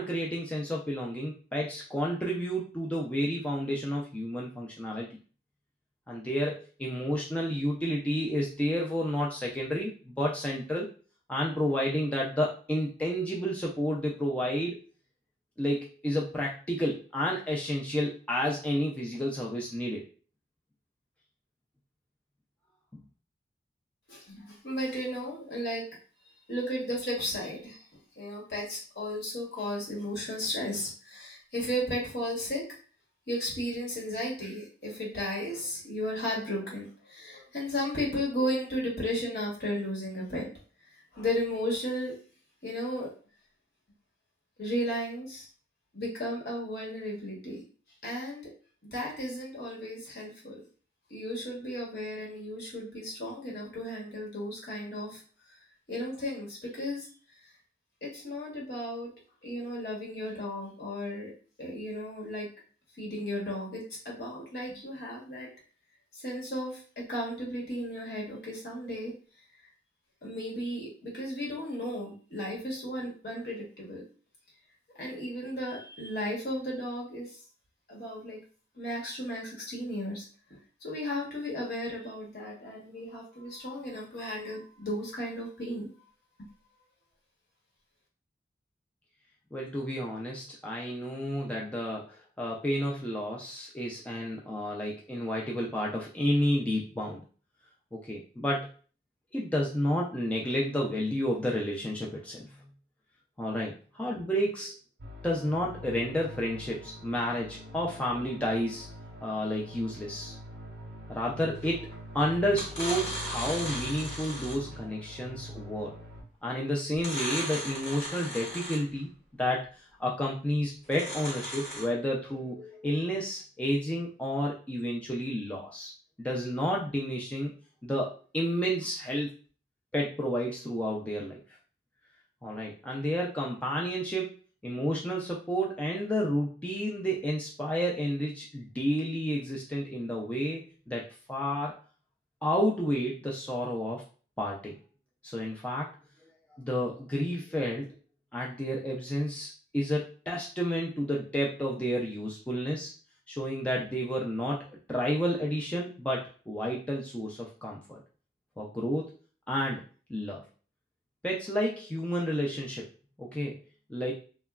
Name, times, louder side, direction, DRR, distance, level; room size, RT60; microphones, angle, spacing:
voice 1, 0.0-5.1 6.1-10.9 11.3-14.8 15.6-20.0 89.5-97.2 97.9-98.7 99.3-102.5 103.4-104.8 105.2-108.9 109.2-110.4 111.1-116.0 116.4-119.1 119.4-125.9 126.2-127.5 127.8-129.3 129.9-131.4 132.4-134.3 134.6-141.0 141.3-141.7 142.4-144.0 144.4-144.8 145.2-145.9 146.6-148.0 148.3-152.9 153.3-158.0 158.6-159.1 159.5-159.8 160.1-160.4 161.2-162.8 163.2-163.6 163.9-164.1, equal, 10° left, -3 dB, 0.3 m, -31 dB
voice 2, 24.1-25.9 26.5-32.7 33.3-40.5 40.9-42.1 42.6-43.1 44.6-45.5 45.9-47.6 48.0-48.5 48.8-50.6 51.1-55.2 55.5-55.6 55.9-57.1 57.4-57.5 58.0-59.1 59.4-61.3 61.6-62.5 63.0-65.5 66.1-69.1 70.2-74.0 75.0-77.4 77.9-78.4 78.7-85.9 86.4-86.5, equal, 60° left, -3 dB, 1.1 m, -35 dB
sound 1, 105.0-116.2, equal, 75° right, 0.7 m, -44 dB
sound 2, 111.6-112.0 112.5-114.7 116.9-119.0 120.8-121.8, equal, 35° left, 1.1 m, -37 dB
2.9 x 2.1 x 2.3 m, 0.39 s
head